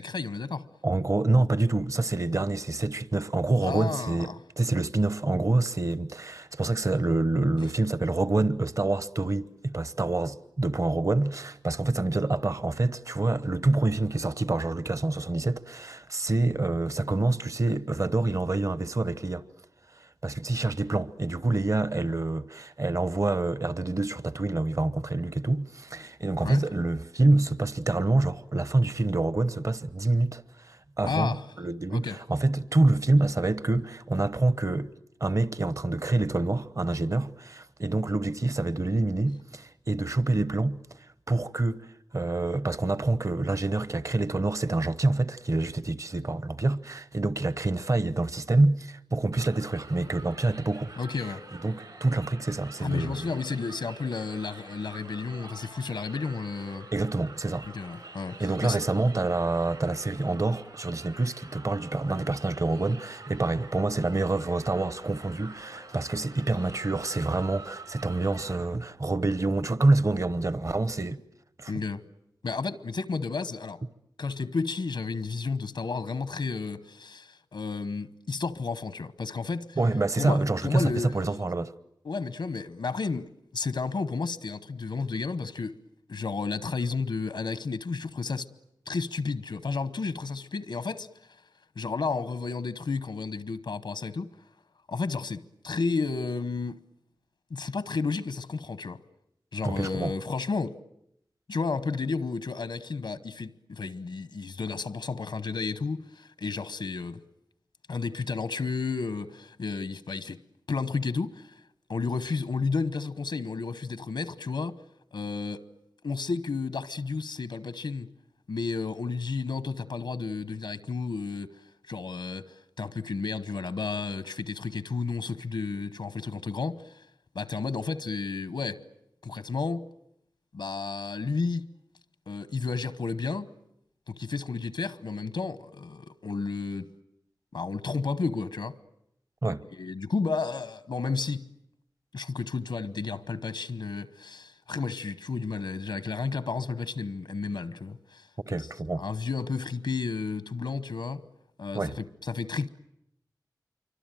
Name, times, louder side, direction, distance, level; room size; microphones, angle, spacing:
voice 1, 0.0-0.7 3.6-4.4 26.4-26.6 31.0-31.4 31.9-32.2 51.0-51.4 52.8-56.9 57.6-58.4 58.6-58.8 71.7-72.0 72.4-73.8 74.2-79.8 80.2-81.1 82.0-85.8 86.1-88.5 88.9-91.1 91.8-94.3 94.9-96.8 97.5-99.0 99.5-100.8 101.5-107.2 107.9-110.4 110.7-111.5 111.9-114.8 115.1-115.6 116.0-118.1 118.5-121.5 121.9-126.9 127.3-128.8 129.2-129.9 130.5-131.7 132.3-133.5 134.1-136.9 137.5-138.7 139.7-141.5 142.1-148.2 149.0-151.2 151.6-151.9 152.2-152.7, left 4 dB, 85° left, 1.0 m, -32 dB
voice 2, 0.8-19.4 19.9-34.9 35.2-50.9 51.6-53.3 56.9-57.7 58.4-71.2 71.6-71.7 79.8-81.7 99.6-100.1 139.4-139.6 148.5-149.0 151.7-152.0, right 2 dB, 45° right, 1.0 m, -27 dB
Crowd, 49.3-68.6, right 2 dB, 80° right, 7.7 m, -47 dB
27.0 x 24.5 x 9.1 m
wide cardioid pair, 60°, 8 cm